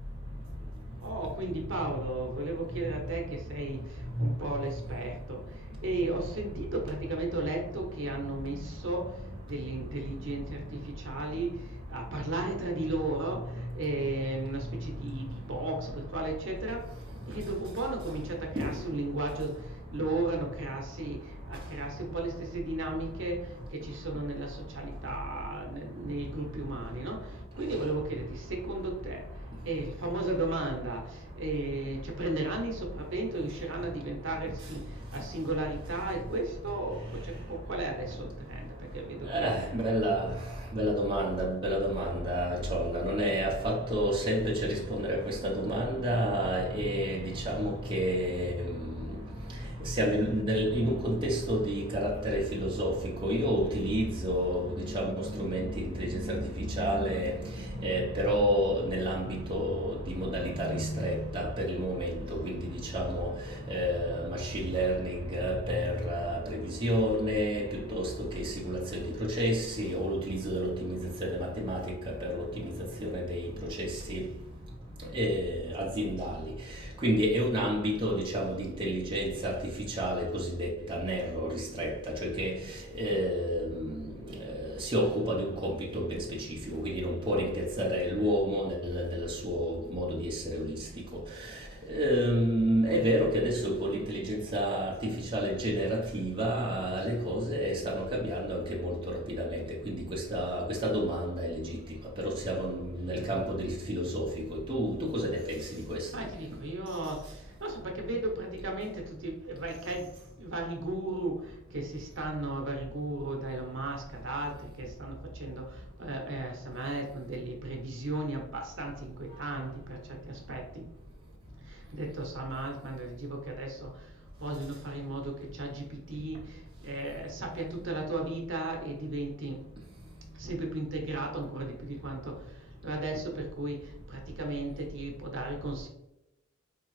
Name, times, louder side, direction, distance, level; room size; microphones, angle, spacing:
voice 1, 1.0-39.5 106.1-110.1 110.4-120.9 121.6-129.6 130.3-135.9, right 2 dB, 60° right, 0.9 m, -35 dB
voice 2, 39.3-40.3 40.7-48.7 49.8-52.9 53.2-57.3 57.8-63.3 63.7-67.6 67.9-71.9 72.2-72.5 73.0-73.5 73.8-74.2 75.1-76.3 77.0-79.5 80.0-81.9 82.2-82.5 83.0-83.9 84.6-86.2 86.7-90.8 91.9-99.6 99.9-101.8 102.2-104.3 104.7-106.1, equal, 25° right, 0.7 m, -30 dB
4.6 x 2.8 x 3.1 m
head